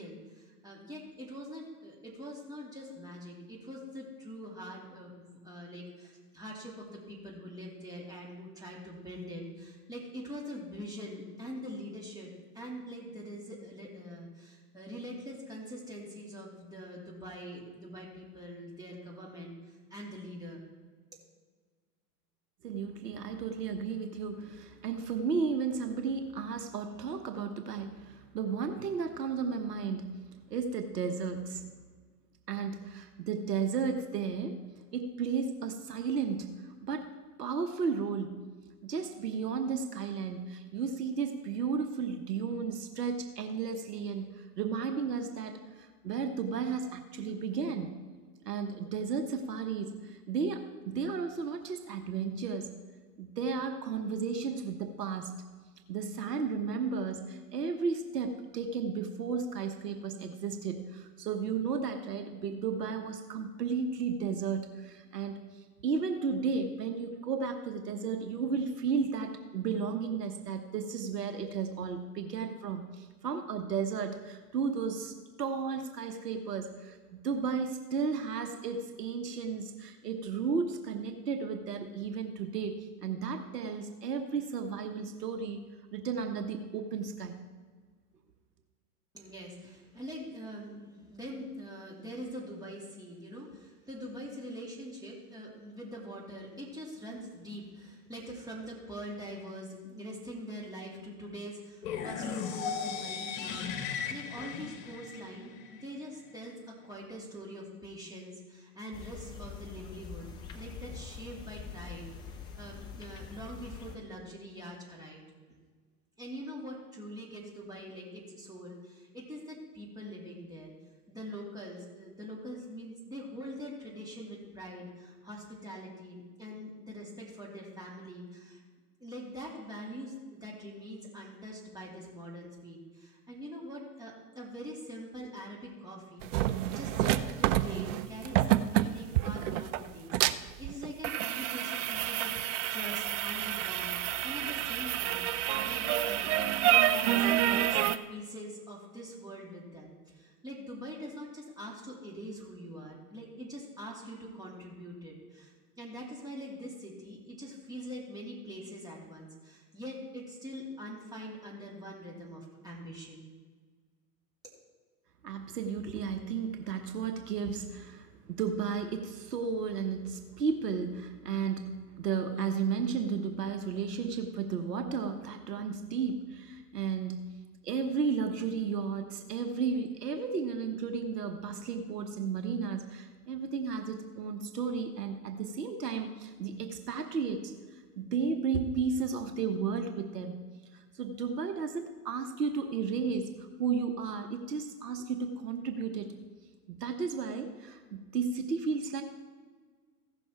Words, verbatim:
Uh, yet it was not it was not just magic, it was the true hard uh, uh, like hardship of the people who lived there and who tried to build it. Like it was the vision and the leadership and like the res- uh, uh, relentless consistencies of the dubai dubai people, their government and the leader. Absolutely, I totally agree with you. And for me, when somebody asks or talk about Dubai, the one thing that comes on my mind is the deserts. And the deserts there, it plays a silent but powerful role. Just beyond the skyline, you see these beautiful dunes stretch endlessly and reminding us that where Dubai has actually began. And desert safaris, they they are also not just adventures, they are conversations with the past. The sand remembers every step taken before skyscrapers existed. So you know that, right? Bi- Dubai was completely desert, and even today, when you go back to the desert, you will feel that belongingness, that this is where it has all began from. From a desert to those tall skyscrapers, Dubai still has its ancients, its roots connected with them even today, and that tells every survival story written under the open sky. Yes, and like um, then uh, there is the Dubai Sea. You know, the Dubai's relationship uh, with the water. It just runs deep, like from the pearl divers risking their life to today's bustling ports and marine towns. Like all these coastline, they just tells a quite a story of patience and risk of the livelihood, like that's shaped by tide, uh, uh, long before the luxury yachts arrived. And you know what truly gets Dubai like its soul? It is that people living there, the locals. The locals means they hold their tradition with pride, hospitality, and the respect for their family. Like that values that remains untouched by this modern speed. And you know what? Uh, a very simple Arabic coffee, just served with cream, carries a meaning far beyond the taste. It is like an invitation into the trust and the warmth, and at the same time, like uh, Dubai takes the pieces of this world with them. Like Dubai does not just ask to erase who you are, like it just asks you to contribute it. And that is why like this city, it just feels like many places at once, yet it's still unfined under one rhythm of ambition. Absolutely, I think that's what gives Dubai its soul and its people, and the as you mentioned, the Dubai's relationship with the water that runs deep, and every luxury yachts, every everything, and including the bustling ports and marinas, everything has its own story, and at the same time, the expatriates they bring pieces of their world with them. So Dubai doesn't ask you to erase who you are, it just asks you to contribute it. That is why the city feels like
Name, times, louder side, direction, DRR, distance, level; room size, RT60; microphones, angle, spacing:
voice 1, 0.0-20.6 89.1-115.2 116.2-120.7 121.1-128.6 129.0-142.3 142.7-146.4 146.6-163.3, equal, 10° right, -3 dB, 2.8 m, -44 dB
voice 2, 22.6-31.7 32.5-36.5 36.8-37.1 37.4-38.5 38.8-48.0 48.4-52.8 53.2-55.4 55.9-65.4 65.8-85.6 85.9-87.4 165.2-187.5 188.0-190.4 190.7-196.2 196.7-199.0, right 5 dB, 80° right, 6 dB, 1.1 m, -34 dB
sound 1, 101.8-105.8, left 6 dB, 55° left, 1.3 m, -37 dB
sound 2, 108.9-114.0, left 6 dB, 10° left, 0.3 m, -45 dB
sound 3, 136.2-148.0, right 13 dB, 50° right, 0.6 m, -28 dB
15.5 x 6.3 x 4.5 m, 1.5 s
hypercardioid pair, 105°, 48 cm